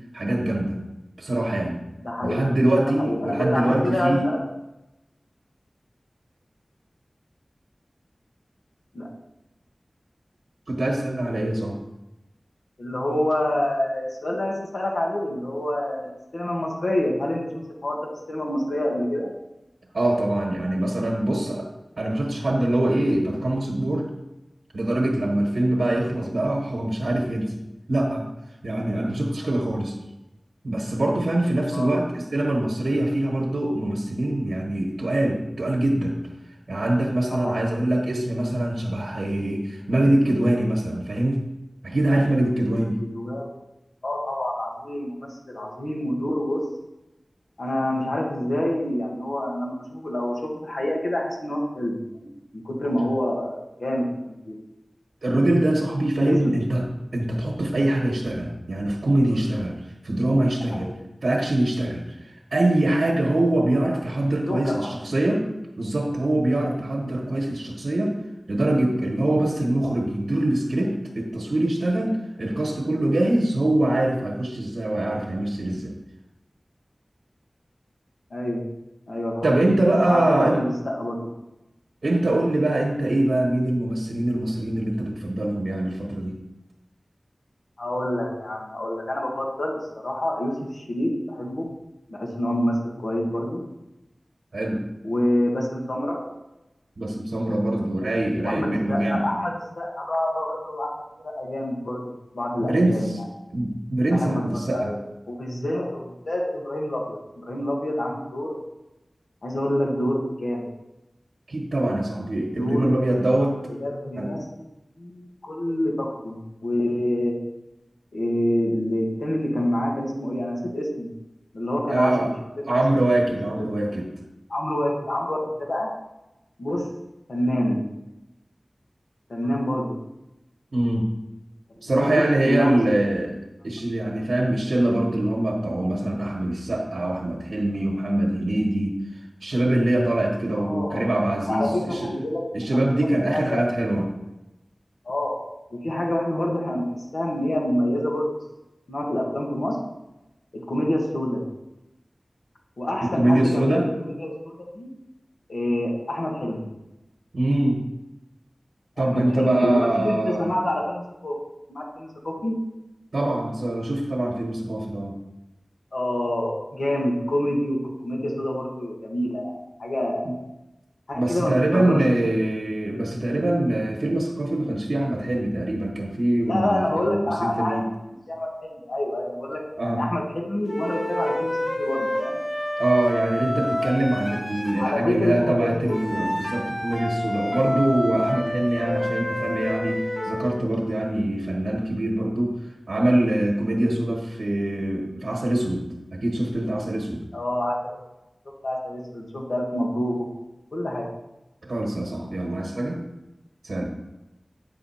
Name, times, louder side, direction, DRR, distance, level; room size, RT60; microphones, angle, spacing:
voice 1, 0.1-0.8 1.2-1.8 2.2-4.3 10.7-11.8 19.9-21.7 22.0-24.1 24.7-27.5 27.9-28.2 28.6-30.0 30.6-36.2 36.7-41.4 41.8-43.0 55.2-56.9 57.1-60.9 61.2-65.4 65.8-68.1 68.5-75.9 79.4-80.6 82.0-86.4 94.5-94.8 97.0-99.2 102.6-103.0 103.5-104.9 111.5-113.6 114.2-114.3 121.9-122.3 122.6-124.1 130.7-131.1 131.8-133.4 133.6-142.1 142.5-144.1 153.0-153.8 157.3-157.8 159.0-160.6 163.1-165.2 170.2-170.4 171.1-177.9 179.8-180.0 182.8-192.5 192.9-197.3 201.6-203.0 203.6-203.9, right 1 dB, 85° right, 0 dB, 1.2 m, -23 dB
voice 2, 2.0-2.4 3.0-4.4 8.9-9.1 12.8-17.4 17.8-19.3 31.7-32.0 37.3-37.7 43.0-43.5 44.0-46.6 47.6-54.6 56.2-56.6 60.7-60.9 64.5-64.9 78.3-78.6 79.1-79.7 80.1-81.3 87.8-91.7 92.1-93.6 95.0-96.3 98.4-103.1 104.0-105.0 105.3-108.6 109.4-110.7 112.5-112.9 113.7-114.5 115.0-117.4 118.1-121.1 121.5-122.8 123.9-124.0 124.5-125.9 126.6-126.8 127.3-127.8 129.3-129.9 131.9-132.8 140.5-141.1 141.5-142.4 142.7-142.8 143.3-143.7 145.1-145.3 145.7-148.3 148.9-149.8 150.5-151.4 152.8-154.9 155.5-156.7 159.0-161.4 161.7-162.5 165.9-170.3 171.1-172.3 176.5-177.8 178.3-182.4 184.8-186.0 197.3-198.0 198.6-200.3 200.7-201.1, left 1 dB, 85° left, -1 dB, 1.9 m, -27 dB
sound 1, 180.7-185.0 185.9-190.5, left 1 dB, 40° left, 3.3 m, -28 dB
8.6 x 5.5 x 4.3 m, 0.94 s
wide cardioid pair, 50°, 0 cm